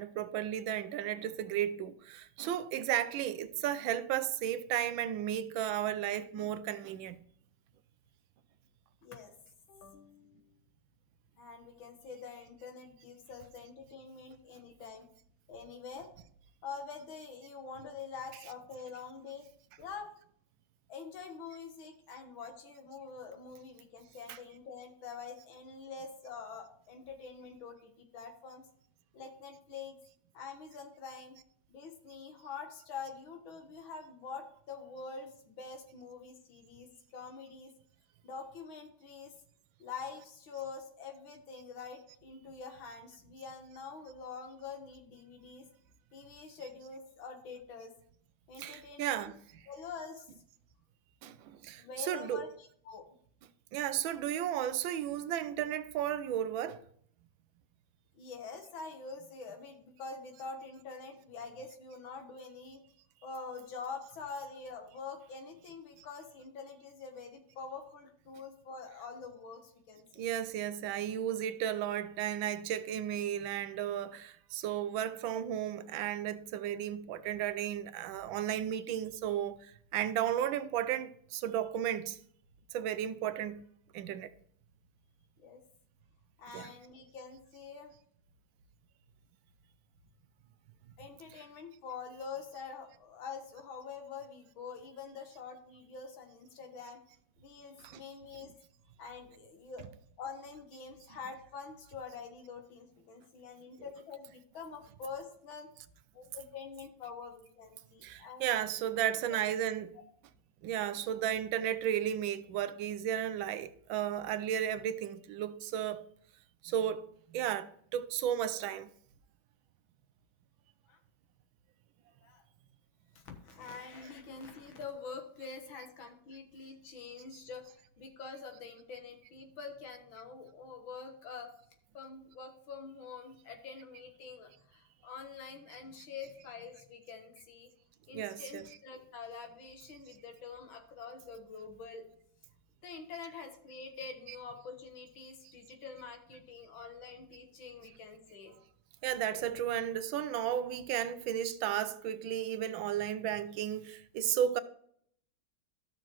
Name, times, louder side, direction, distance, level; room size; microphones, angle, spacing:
voice 1, 0.0-7.2 24.3-24.4 46.6-46.7 48.6-49.4 51.2-52.5 53.7-56.8 70.2-79.6 79.9-82.2 82.7-83.7 83.9-84.3 86.5-86.7 91.3-91.4 97.8-98.0 98.4-98.5 99.8-99.9 103.8-103.9 108.0-110.0 110.6-116.0 116.6-117.0 117.3-118.9 138.1-138.7 143.2-143.3 144.0-144.1 149.0-154.6, right 10 dB, 90° right, 1.4 m, -34 dB
voice 2, 9.0-9.3 9.7-10.6 11.4-15.1 15.5-16.1 16.6-19.5 19.8-20.1 20.9-28.6 29.1-30.0 30.3-31.4 31.7-37.7 38.2-39.3 39.8-45.7 46.1-48.0 48.5-49.3 49.7-50.3 51.8-53.1 58.1-62.8 63.2-70.3 85.4-85.6 86.4-87.9 91.0-97.0 97.4-98.5 99.0-99.9 100.2-105.7 106.1-108.4 120.9-121.0 122.2-122.4 123.2-131.5 131.9-137.7 138.1-142.1 142.8-148.5 149.3-149.5, left 5 dB, 85° left, 2.1 m, -46 dB
13.0 x 6.3 x 3.1 m
omnidirectional pair, 2.1 m